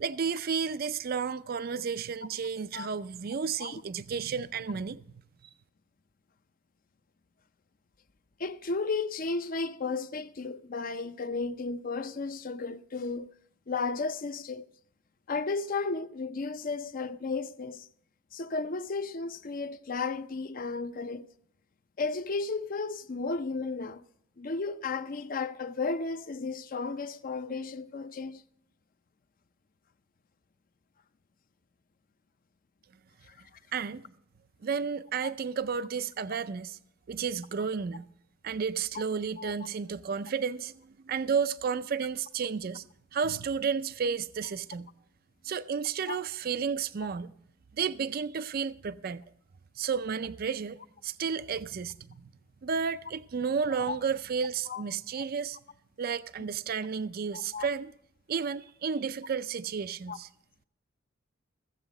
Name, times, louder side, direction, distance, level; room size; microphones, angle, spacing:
voice 1, 0.0-5.0 33.7-34.0 34.6-36.8 37.1-38.1 38.4-42.9 43.1-44.9 45.4-47.3 47.7-49.2 49.8-52.3 52.6-55.6 56.0-57.9 58.3-60.3, right 6 dB, 50° right, 0.4 m, -32 dB
voice 2, 8.4-13.3 13.7-14.7 15.3-17.9 18.3-21.3 22.0-24.0 24.4-28.4 33.3-33.4 35.2-35.3 39.4-39.5 46.1-46.2 53.9-54.0 54.7-54.8 57.3-57.7 60.1-60.2, left 4 dB, 45° left, 0.6 m, -34 dB
15.0 x 7.9 x 5.3 m
head